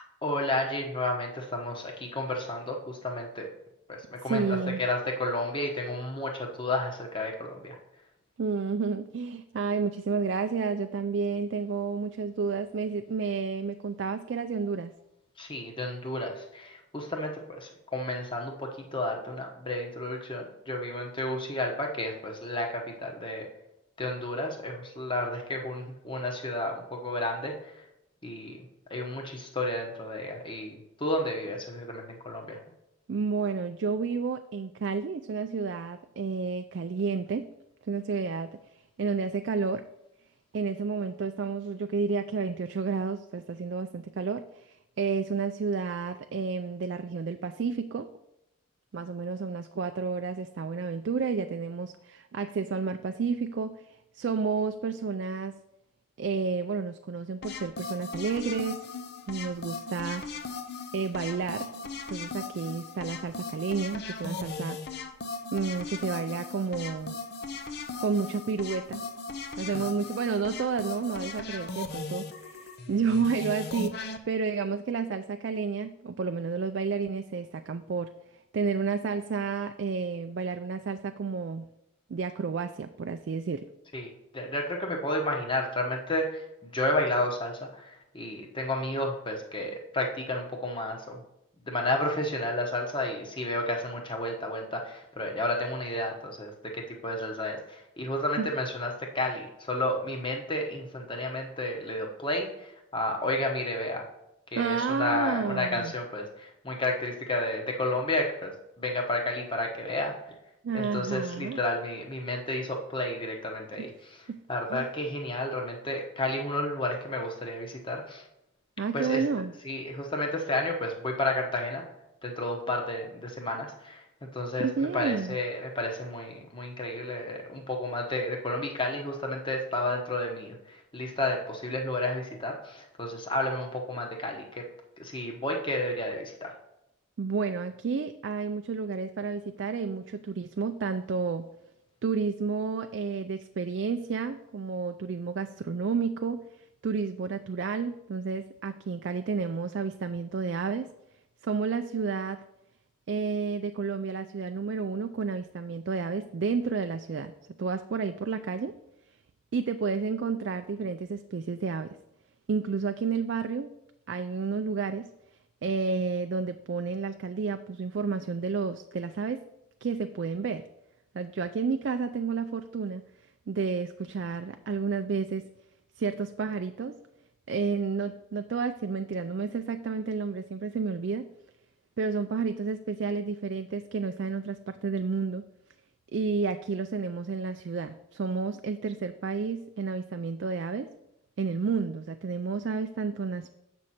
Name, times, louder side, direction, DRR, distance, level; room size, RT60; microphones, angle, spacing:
voice 1, 0.2-3.5 3.9-7.8 15.4-23.5 24.0-27.8 28.2-28.6 28.9-32.6 83.9-91.2 91.7-104.0 104.5-110.3 110.7-118.2 118.9-119.2 119.6-121.8 122.2-124.0 124.3-134.6 135.0-136.5, left 1 dB, 25° left, 2 dB, 1.1 m, -32 dB
voice 2, 4.2-4.8 8.4-14.9 33.1-37.5 37.9-38.5 39.0-39.8 40.5-48.1 48.9-53.8 54.1-55.5 56.2-58.9 59.3-60.2 60.9-61.7 62.1-64.8 65.5-67.2 68.0-69.0 69.6-78.1 78.5-81.7 82.1-83.7 98.4-98.5 104.6-105.9 110.6-111.6 114.3-114.4 114.7-114.9 118.8-119.5 124.6-125.4 137.2-141.5 142.0-146.4 146.8-150.9 151.4-152.4 153.1-157.3 157.6-158.7 159.5-161.9 162.5-163.7 164.1-165.1 165.6-169.4 169.8-170.6 171.1-173.0 173.5-175.4 176.0-177.0 177.5-181.3 182.0-185.4 186.1-190.9 191.4-193.5, right 5 dB, 55° right, 8 dB, 0.3 m, -31 dB
sound 1, 57.4-74.2, left 4 dB, 50° left, 0.6 m, -38 dB
7.9 x 6.1 x 4.3 m, 0.85 s
head